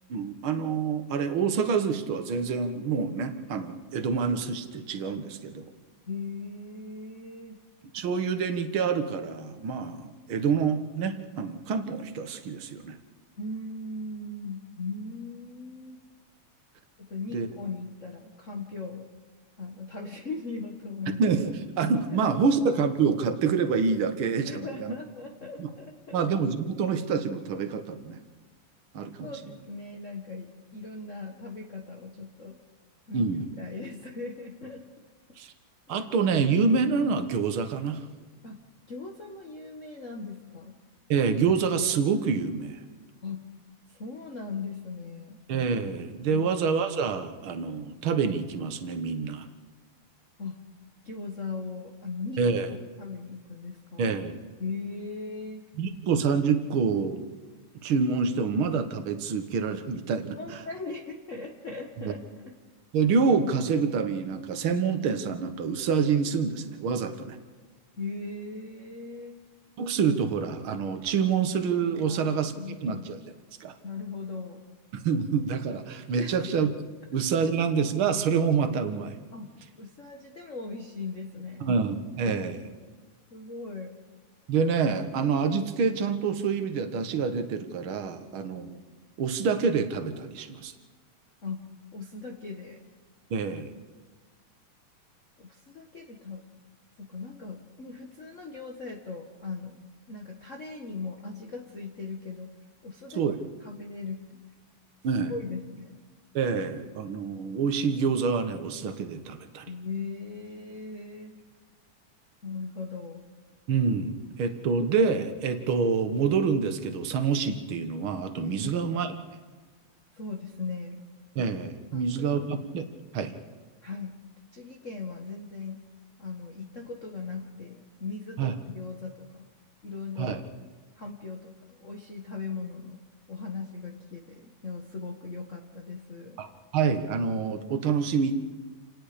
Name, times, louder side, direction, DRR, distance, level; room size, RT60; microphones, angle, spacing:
voice 1, 0.1-5.7 7.9-13.0 17.3-17.5 21.2-24.9 25.6-25.7 26.1-28.2 28.9-29.3 33.1-33.5 35.4-35.5 35.9-38.1 41.1-42.8 45.5-49.5 52.4-52.7 54.0-54.4 55.8-57.2 57.8-60.6 62.0-62.1 62.9-67.4 69.8-72.5 72.8-73.2 73.6-73.7 74.9-76.7 77.1-79.2 81.6-82.6 84.5-88.8 89.2-90.7 93.3-93.7 103.1-103.4 105.0-105.3 106.3-109.7 113.7-119.2 121.4-122.8 123.1-123.3 128.4-128.5 130.2-130.4 136.4-136.5 136.7-138.3, right 5 dB, 50° right, 8 dB, 1.8 m, -27 dB
voice 2, 6.1-7.6 13.4-16.0 17.0-19.1 19.6-21.2 22.1-22.2 22.5-22.6 24.5-26.2 29.2-32.6 33.1-33.3 33.6-34.9 35.9-36.0 38.4-38.6 38.9-40.8 43.2-43.5 43.9-45.4 46.2-46.5 50.4-50.6 51.0-52.4 52.7-54.1 54.6-55.6 60.4-62.5 68.0-69.4 72.1-73.2 73.8-74.6 76.2-76.3 79.3-81.7 82.2-82.4 83.3-84.0 91.4-92.8 95.4-96.5 97.0-99.8 100.1-102.5 102.8-103.2 103.6-104.3 105.3-106.0 109.7-111.3 112.4-113.2 118.6-118.7 120.1-121.0 121.9-122.1 122.3-122.4 123.8-124.2 124.5-125.8 126.2-129.5 129.8-130.4 131.0-133.0 133.3-136.4, left 4 dB, 50° left, 2 dB, 0.9 m, -38 dB
28.5 x 19.0 x 5.1 m, 1.4 s
omnidirectional pair, 3.7 m